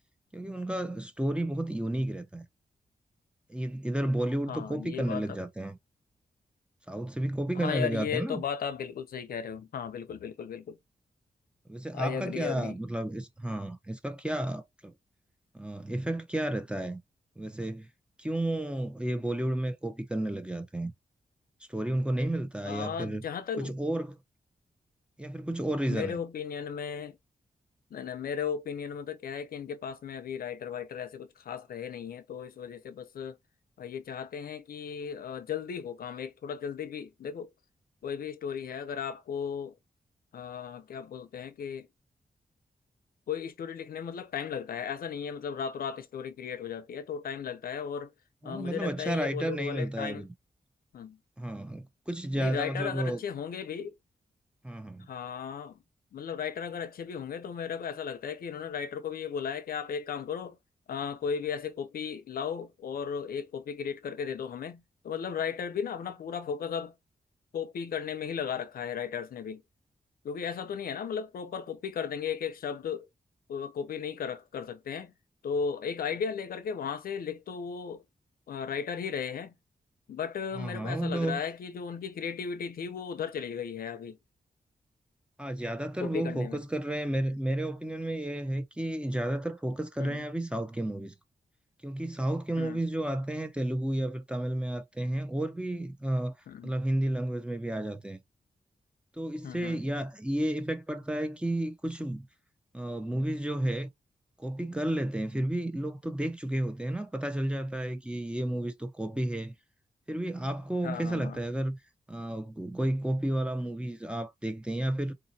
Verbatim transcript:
क्योंकि उनका स्टोरी बहुत यूनिक रहता है। इ- इधर बॉलीवुड तो हाँ कॉपी ये करने बात लग आप, जाते हैं, साउथ से भी कॉपी हाँ करने लग यार जाते ये हैं तो ना। बात आप बिल्कुल सही कह रहे हो, हाँ बिल्कुल बिल्कुल बिल्कुल। वैसे आई आपका अग्री क्या, अग्री। मतलब इस, हाँ इसका क्या मतलब इफेक्ट क्या रहता है वैसे, क्यों ये बॉलीवुड में कॉपी करने लग जाते हैं? स्टोरी उनको नहीं मिलता है, या आ फिर जहाँ तक कुछ और, या फिर कुछ और रीजन मेरे है? ओपिनियन में, नहीं नहीं मेरे ओपिनियन में तो क्या है कि इनके पास में अभी राइटर वाइटर ऐसे कुछ खास रहे नहीं है, तो इस वजह से बस अ, ये चाहते हैं कि अ, जल्दी हो काम, एक थोड़ा जल्दी भी देखो। कोई भी स्टोरी है अगर आपको अ, क्या बोलते हैं कि कोई स्टोरी लिखने में मतलब टाइम लगता है, ऐसा नहीं है मतलब रातों रात स्टोरी क्रिएट हो जाती है, तो टाइम लगता है। और अ, हाँ, मुझे मतलब लगता है अच्छा ये राइटर बॉलीवुड नहीं वाले मिलता है टाइम, अभी। हाँ, कुछ नहीं ज्यादा राइटर अगर मतलब। अच्छे होंगे भी, हाँ हाँ। हाँ मतलब राइटर अगर अच्छे भी होंगे तो मेरे को ऐसा लगता है कि इन्होंने राइटर को भी ये बोला है कि आप एक काम करो, अ, कोई भी ऐसे कॉपी लाओ और एक कॉपी क्रिएट करके दे दो हमें। तो मतलब राइटर भी ना अपना पूरा फोकस अब कॉपी करने में ही लगा रखा है, राइटर्स ने भी। क्योंकि ऐसा तो नहीं है ना मतलब प्रॉपर कॉपी कर देंगे एक एक शब्द, कॉपी नहीं कर कर सकते हैं। तो एक आइडिया लेकर के वहां से लिख तो वो राइटर ही रहे हैं, बट हाँ मेरे को हाँ, ऐसा लग रहा है मतलब कि जो उनकी क्रिएटिविटी थी वो उधर चली गई है अभी हाँ, ज्यादातर कॉपी वो करने में। फोकस कर रहे हैं, मेरे मेरे ओपिनियन में ये है कि ज्यादातर फोकस कर रहे हैं अभी साउथ के मूवीज को। क्योंकि साउथ के हम्म मूवीज जो आते हैं तेलुगु या फिर तमिल में आते हैं, और भी अ, हम्म मतलब हिंदी लैंग्वेज में भी आ जाते हैं। तो हम्म इससे हम्म, या ये इफेक्ट पड़ता है कि कुछ मूवीज जो है कॉपी कर लेते हैं, फिर भी लोग तो देख चुके होते हैं ना, पता चल जाता है कि ये मूवीज तो कॉपी है। फिर भी आपको कैसा लगता है हाँ अगर अ, कोई कॉपी वाला मूवीज आप देखते हैं, या फिर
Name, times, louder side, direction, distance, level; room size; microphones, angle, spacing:
voice 1, 0.3-2.4 3.5-5.8 6.9-8.4 11.7-14.9 15.5-17.0 17.4-17.9 18.2-20.9 21.7-23.2 23.6-24.2 25.2-26.2 48.4-50.3 51.4-53.2 54.6-55.1 80.5-81.4 85.4-91.1 91.8-96.3 96.6-98.2 99.1-102.3 102.7-103.9 104.4-109.5 110.1-111.8 112.1-115.1, right 1 dB, 5° right, 0.6 m, -32 dB
voice 2, 4.5-5.2 7.6-10.8 11.9-12.8 22.7-23.7 25.9-27.2 27.9-33.4 33.8-37.5 38.0-39.7 40.3-41.9 43.3-48.1 48.4-50.3 50.9-51.2 52.3-54.0 55.1-55.8 56.1-60.6 60.9-66.9 67.5-69.6 70.2-73.1 73.5-75.1 75.4-78.0 78.5-79.5 80.1-84.2 86.0-86.6 90.0-90.2 92.6-92.8 96.5-96.7 99.4-99.8 110.8-111.4, left 7 dB, 85° left, 0.6 m, -35 dB
3.9 x 2.8 x 2.7 m
wide cardioid pair, 120°, 15 cm